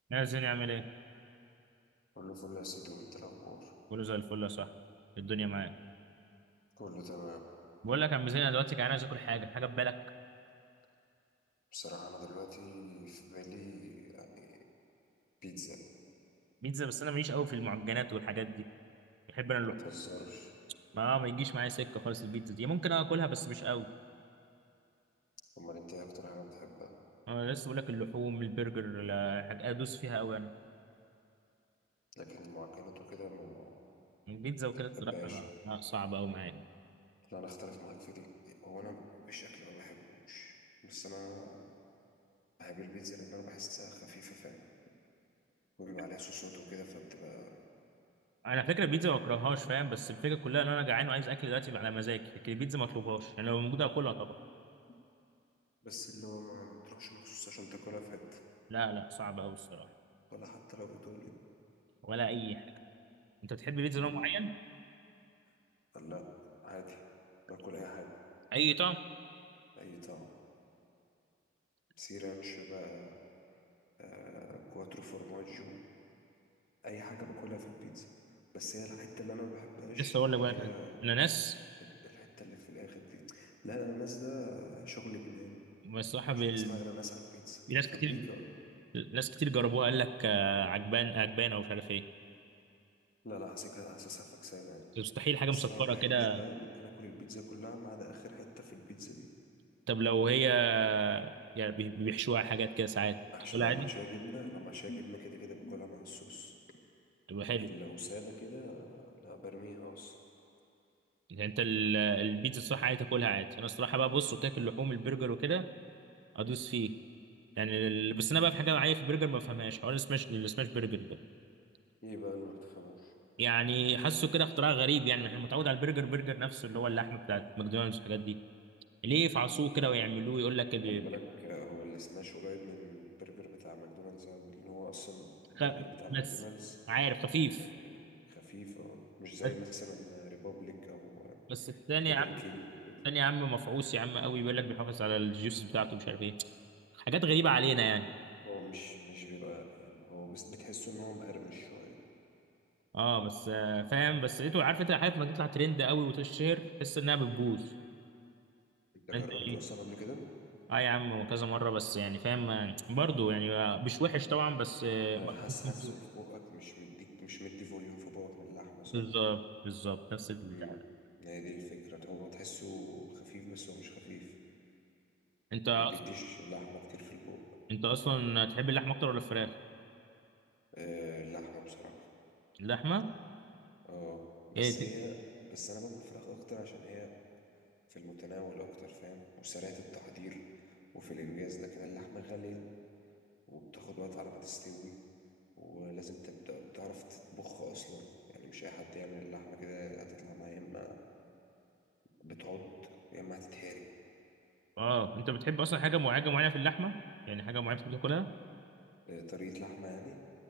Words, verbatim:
مازن يعمل ايه؟ كله فل يا سيدي، وانت الاخبار؟ كله زي الفل يا صاحبي. الدنيا معاك. كله تمام. بقول لك يا عم زين، انا دلوقتي جعان عايز اكل حاجه حاجه في بالك. بصراحة انا دلوقتي في بالي يعني بيتزا. بيتزا؟ بس انا ماليش قوي في المعجنات والحاجات دي. بحب انا اللحوم. متهزرش. ما ما يجيش معايا سكه خالص البيتزا دي، ممكن اكلها بس مش قوي. امال انت ايه اكتر حاجة بتحبها؟ انا لسه بقول لك اللحوم البرجر، لا، حاجه ادوس فيها قوي انا. لكن المعجنات وكده ما البيتزا وكده الصراحه بتحبهاش. لا لا، صعبه قوي معايا. لا انا اختلف معاك في دي. هو انا مش اكل ما بحبوش، بس انا بحب البيتزا لان انا بحسها خفيفة، فاهم؟ وبيبقى عليها صوصات وكده فبتبقى. على فكره البيتزا ما بكرههاش فاهم، بس الفكره كلها ان انا جعان وعايز اكل دلوقتي يبقى على مزاجي، لكن البيتزا ما اطلبهاش يعني لو موجوده اكلها طبعا. بس اللي هو ما تروحش مخصوص عشان تاكلها في حتة، لا لا، صعبه قوي الصراحه. ولا حتى لو بتقول. ولا اي حاجه. انت بتحب بيتزا نوع معين؟ لا، عادي، باكل اي حاجة. اي طعم. اي طعم. سي رانش بقى، آه، كواترو فورماجو، اي حاجه باكلها في البيتزا. بس هي الحته اللي انا ما بحبهاش لسه اقول لك اللي بقى، هي اناناس. الحته اللي في الاخر دي. لا لا، الناس ده شغل جنان. بس صراحه مفيش حاجه اسمها بال... اناناس على البيتزا. في ناس كتير. امريكا. ناس كتير جربوها قال لك آه، عجبان عجبان او مش عارف ايه. لا لا، حاسسها حاسسها فاكسانه يعني. مستحيل حاجه بس انا ما مسكره بحبش كده. بقى ممكن اكل البيتزا كلها ما عدا اخر حته في البيتزا دي. طب لو هي يعني بي- بيحشوها حاجات كده ساعات عشان تاكلها لو عادي. محشيه جبنه، لو محشيه جبنه كده كده باكلها مع الصوص. تبقى حلو. لكن لو ساده كده، لا برميها اصلا. يعني انت ال- البيتزا الصراحه عادي تاكلها عادي، انا الصراحه بقى بص وتاكل اللحوم البرجر وكده ادوس فيه. يعني ال... بس انا بقى في حاجه معايا في البرجر ما بفهمهاش، حوار السماش السماش برجر ده. ايه بقى اللي ما بتفهموش؟ يعني حاسه كده اختراع غريب، يعني احنا متعود على البرجر برجر نفسه اللي هو اللحمه بتاعت ماكدونالدز والحاجات دي. ليه يفعصوه كده ويعملوه يقول لك خلي بي- بي- بالك، آه، هو السماش قريب من البرجر بتاع ماكدونالدز أوي، لأن هو أصلا خ... البرجر بتاع بس ماكدونالدز عارف خفيف. خفيف، اه مش زي بس مثلا ريبوبليك أو بس الثاني يا برجر عم. كينج وكده. الثاني يا عم مفعوص يا عم قوي، بيقول لك بيحافظ على الجيوس بتاعته مش عارف ايه. حاجات غريبه علينا يعني. هو مش مش بيبقى يعني، هو بس بتحسه إن هو مقرمش شوية. اه بس آه، فاهم، بس لقيته عارف انت الحاجات لما تطلع ترند قوي وتشهر تحس انها بتبوظ. أنت انت جربته ايه؟ أصلا قبل كده؟ اه يا عم كذا مره، بس يعني فاهم آه، برضه يعني آه، مش وحش طبعا بس آه، آه، برضه حاسس حاسه في بقك مش مديك، مش مدي فوليوم في بقك من اللحمة، صح؟ بالظبط بالظبط نفس البتاع امم ده. هي دي الفكرة، هو تحسه خفيف بس هو مش خفيف. انت ما اصلا بيديش لحمة كتير في البق. انت اصلا تحب اللحمه اكتر ولا الفراخ؟ آه، اللحمة بصراحة. اللحمه. اه ايه بس ت- هي بس انا باكل فراخ اكتر عشان هي في المتناول اكتر، فاهم؟ وسريعة التحضير وفي الانجاز. لكن اللحمة غالية وبتاخد وقت على ما تستوي، ولازم تبدأ بتعرف تطبخ اصلا. يعني مش اي حد يعمل اللحمة كده هتطلع معاه، يا اما بتعض يا اما هتتحرق. اه انت بتحب اصلا حاجه معينه معينه في اللحمه، يعني حاجه معينه بتحب تاكلها؟ آه، طريقة لحمة يعني.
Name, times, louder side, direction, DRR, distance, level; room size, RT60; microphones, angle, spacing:
voice 1, 0.1-0.9 3.9-4.7 5.2-5.7 7.8-10.0 16.6-18.6 19.3-19.7 20.9-23.9 27.3-30.5 34.3-36.6 48.4-54.3 58.7-59.9 62.0-62.6 63.4-64.5 68.5-69.0 80.0-80.7 81.0-81.6 85.8-86.8 87.7-88.2 88.9-92.0 95.0-96.4 99.9-103.2 103.5-103.9 107.3-107.7 111.3-115.7 116.3-116.9 117.6-121.2 123.4-128.4 129.0-131.0 135.6-135.8 136.1-136.3 136.9-137.6 139.4-139.5 141.5-141.6 141.9-142.3 143.0-146.3 147.1-148.1 152.9-157.6 159.1-159.6 160.7-165.3 165.6-165.9 168.9-170.8 175.5-175.9 177.7-179.5 182.6-183.1 184.6-184.7 204.8-206.9 207.3-208.3, right 6 dB, 75° right, 13 dB, 0.4 m, -32 dB
voice 2, 2.1-3.7 6.8-7.4 11.7-14.6 15.4-15.8 19.6-20.5 25.6-27.0 32.2-33.8 35.0-35.5 37.3-40.5 40.8-41.6 42.6-44.6 45.8-47.5 55.8-58.4 60.3-61.3 63.9-64.2 65.9-66.2 66.6-67.0 67.5-68.1 69.8-70.3 72.0-73.1 74.0-75.8 76.8-81.0 82.0-85.6 86.4-88.5 93.2-94.9 95.5-99.3 103.3-106.6 107.5-110.2 122.0-123.1 130.9-136.8 137.6-137.9 138.3-143.1 148.4-152.0 159.1-160.2 165.1-169.0 170.5-170.8 171.2-174.3 175.7-177.4 180.7-182.1 183.8-184.2 184.5-185.1 185.4-187.1 187.9-192.6 193.5-194.9 195.6-198.1 198.3-201.0 202.2-202.7 203.1-203.8 209.1-210.2, left 2 dB, 50° left, 3 dB, 1.2 m, -46 dB
11.0 x 8.8 x 10.0 m, 2.6 s
head